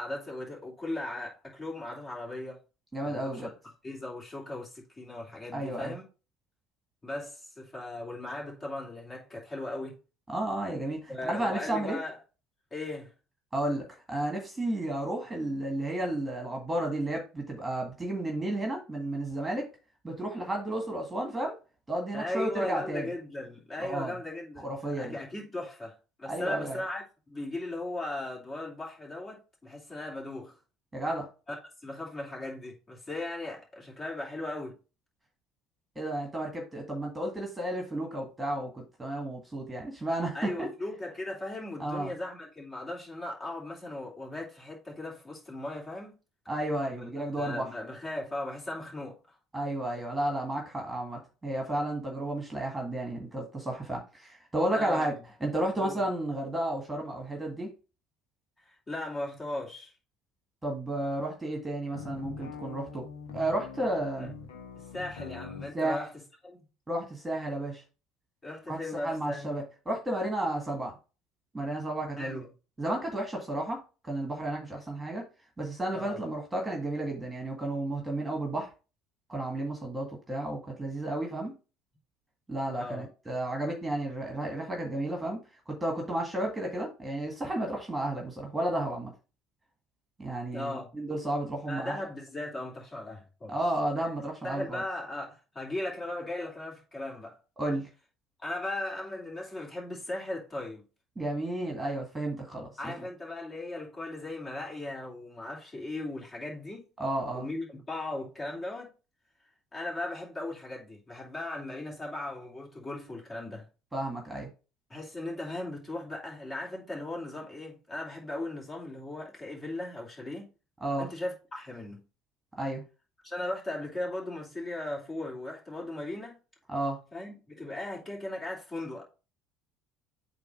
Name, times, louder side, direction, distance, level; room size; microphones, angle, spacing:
voice 1, 0.0-2.6 3.0-3.5 3.8-6.0 7.0-10.0 11.1-12.2 12.7-13.1 22.1-30.6 31.5-34.8 40.3-46.1 46.9-47.0 47.4-49.2 54.7-55.2 55.8-56.0 58.7-59.9 64.2-64.3 64.8-66.6 68.4-69.6 72.2-72.5 75.9-76.2 82.7-83.1 90.5-90.9 91.7-93.6 94.0-94.1 94.4-97.4 98.4-100.8 102.8-106.8 107.3-108.9 109.7-113.7 114.9-120.5 121.0-122.0 123.2-126.4 127.1-129.0, left 2 dB, 25° left, 2.9 m, -37 dB
voice 2, 2.9-3.5 5.5-6.0 10.3-12.0 13.5-19.6 20.0-21.5 21.9-23.1 23.8-24.1 24.6-25.2 26.3-26.8 30.9-31.3 36.0-40.7 41.8-42.1 46.5-47.7 49.5-55.1 55.4-57.7 60.6-63.0 63.3-64.3 65.7-66.0 66.9-67.8 68.7-68.8 69.0-70.9 71.5-72.4 72.8-73.8 74.0-75.2 75.6-78.7 79.3-81.5 82.5-85.4 85.7-89.1 90.2-92.0 93.5-94.8 97.6-97.9 101.2-103.1 107.0-107.4 113.9-114.5 120.8-121.1 122.6-122.8 126.7-127.0, right 1 dB, 15° right, 1.8 m, -32 dB
sound 1, 61.9-65.7, left 5 dB, 75° left, 1.1 m, -43 dB
8.2 x 2.8 x 4.9 m
figure-of-eight pair, 60°, 0 cm